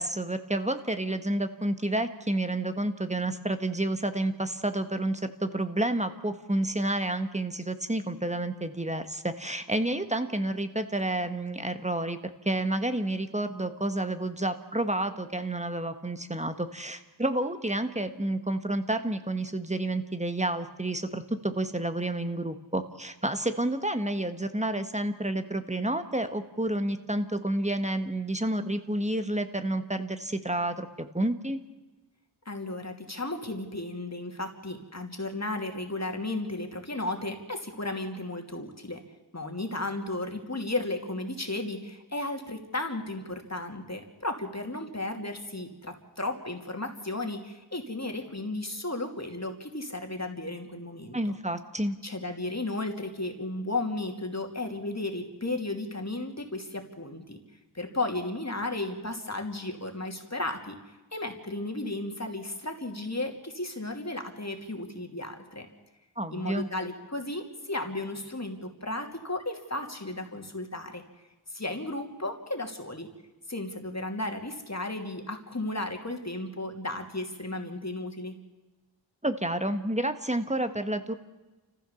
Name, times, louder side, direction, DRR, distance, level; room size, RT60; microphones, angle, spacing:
voice 1, 0.0-12.2 12.4-31.6 51.1-52.0 66.2-66.7 79.2-81.1, right 1 dB, 15° right, 9 dB, 1.5 m, -30 dB
voice 2, 32.5-39.0 39.3-51.2 52.0-57.4 57.7-60.7 61.1-65.7 66.3-71.0 71.5-73.1 73.5-78.4, left 2 dB, 35° left, 4 dB, 2.7 m, -34 dB
29.5 x 15.0 x 7.1 m, 1.2 s
wide cardioid pair, 45°, 44 cm